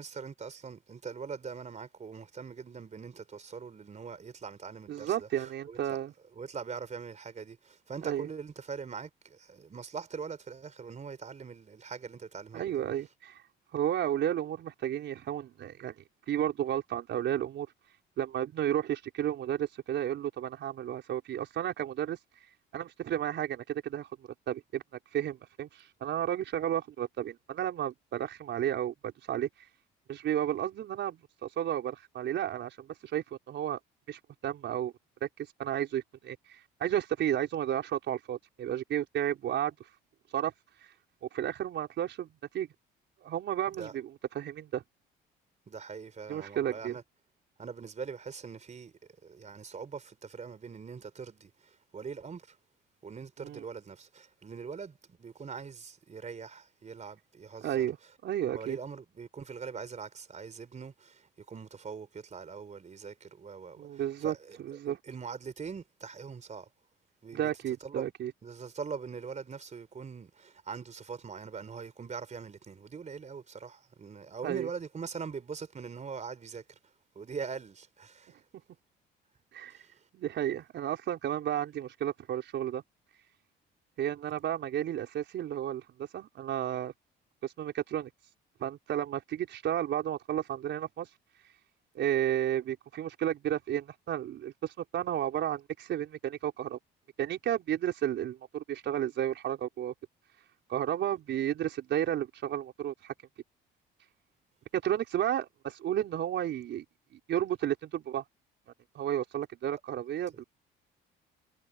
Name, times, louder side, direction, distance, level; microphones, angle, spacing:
voice 1, 0.0-6.0 6.4-12.8 43.7-43.9 45.7-47.0 47.6-48.9 49.2-52.6 53.0-57.9 58.5-66.7 67.2-68.1 68.4-76.8 77.1-78.4 79.7-80.1 109.7-109.8, right 5 dB, 35° right, 4.2 m, -42 dB
voice 2, 4.9-6.1 8.0-8.3 12.5-13.4 13.7-15.9 16.3-17.7 18.2-22.2 22.7-24.1 24.5-24.8 25.1-29.5 30.1-33.8 34.1-34.9 35.2-35.3 35.6-39.7 40.3-40.5 41.3-42.3 42.5-42.7 43.2-44.8 46.3-46.9 53.4-53.6 57.6-58.0 58.2-58.8 63.8-65.0 67.3-68.3 74.4-74.7 79.5-79.8 80.1-82.8 84.0-86.9 87.4-88.1 88.6-91.1 91.9-96.8 97.2-99.9 100.7-103.1 104.7-106.8 107.1-108.2 108.9-110.4, right 11 dB, 65° right, 4.9 m, -32 dB
supercardioid pair, 80°, 20 cm